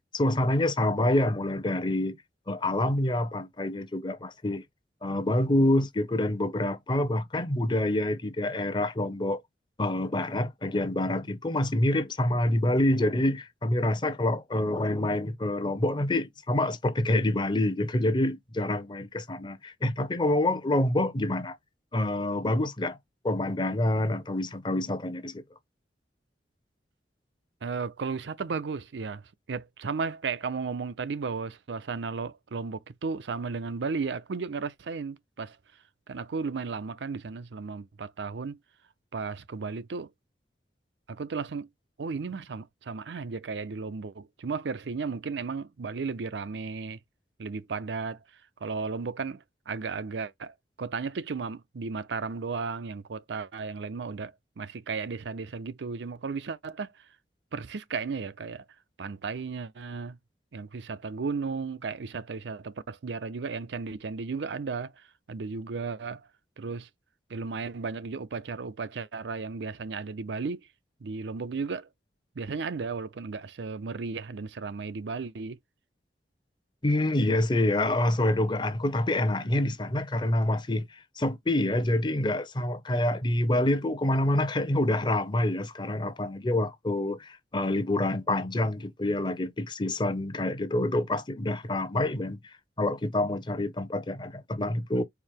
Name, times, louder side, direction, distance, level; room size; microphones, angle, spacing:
voice 1, 0.1-2.2 2.5-4.6 5.0-9.4 9.8-21.6 21.9-23.0 23.2-25.4 76.8-95.0, left 1 dB, 25° left, 0.6 m, -27 dB
voice 2, 27.6-35.6 36.1-38.6 39.1-40.1 41.1-41.7 42.0-47.0 47.4-48.2 48.6-57.1 57.5-58.6 59.0-60.2 60.5-66.3 66.6-66.9 67.3-70.6 71.0-71.9 72.4-75.6, right 4 dB, 85° right, 0.5 m, -34 dB
4.6 x 2.0 x 3.5 m
head